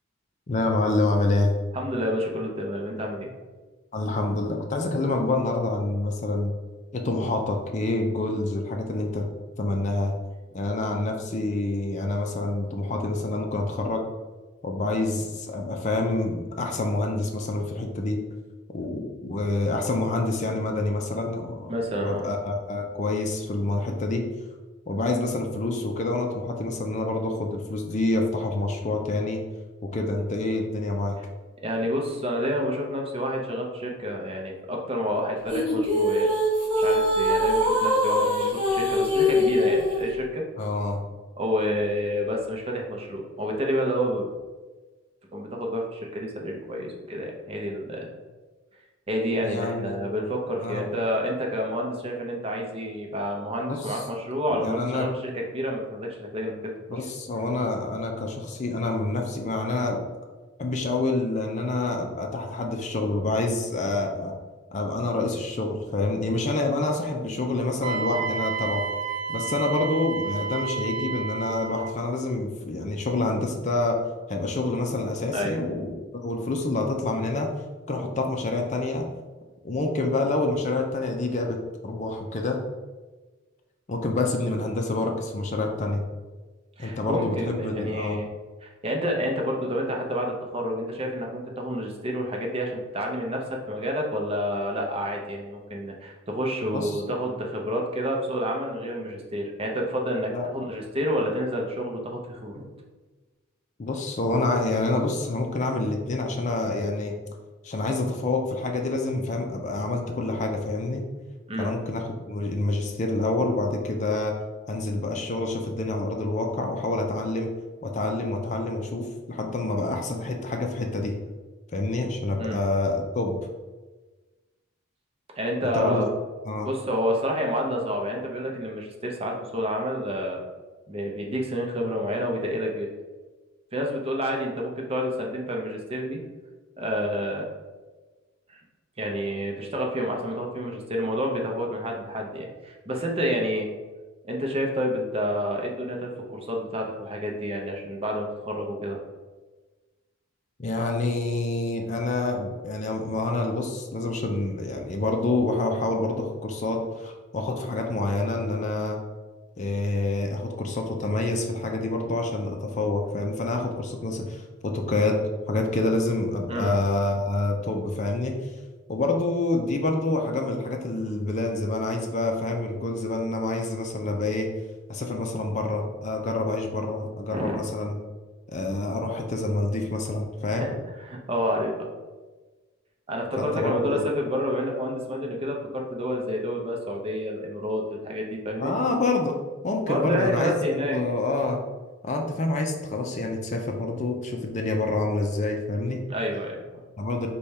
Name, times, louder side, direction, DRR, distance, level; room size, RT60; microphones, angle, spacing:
voice 1, 0.5-1.5 3.9-6.5 6.9-9.3 9.6-10.1 10.5-14.0 14.6-18.2 18.7-24.2 24.9-29.4 29.9-31.2 40.6-41.0 49.4-50.0 50.6-50.9 53.7-54.0 54.5-55.1 56.9-60.0 60.6-64.3 64.7-68.8 69.3-74.0 74.3-77.5 77.9-79.0 79.6-81.6 81.8-82.6 83.9-86.0 86.8-88.2 96.7-97.0 100.3-100.5 103.8-107.1 107.6-111.0 111.6-114.3 114.7-117.5 117.8-121.1 121.7-123.3 125.7-126.0 126.5-126.7 150.6-159.0 159.6-165.2 165.5-168.3 168.9-174.5 174.9-177.9 178.5-180.8 183.4-183.9 188.6-189.3 189.6-190.5 190.9-191.6 192.0-196.0 197.0-197.3, left 2 dB, 35° left, 3 dB, 0.4 m, -27 dB
voice 2, 1.7-3.3 21.7-22.3 31.6-36.3 36.8-40.4 41.4-44.2 45.3-48.1 49.1-56.6 56.9-57.0 75.3-75.6 86.8-88.3 88.6-102.6 111.5-111.7 122.4-122.6 125.3-126.1 126.6-130.4 130.9-132.9 133.7-136.2 136.8-137.5 138.5-138.6 139.0-143.7 144.2-149.0 166.5-166.7 177.3-177.6 180.6-180.7 181.0-181.9 183.1-188.7 189.9-191.0 196.1-196.8, equal, 30° right, 0 dB, 0.6 m, -29 dB
sound 1, 35.5-40.0, left 1 dB, 5° left, 1.2 m, -23 dB
Wind instrument woodwind instrument, 67.8-71.9, right 5 dB, 65° right, 0.7 m, -31 dB
5.0 x 2.3 x 4.1 m, 1.3 s
head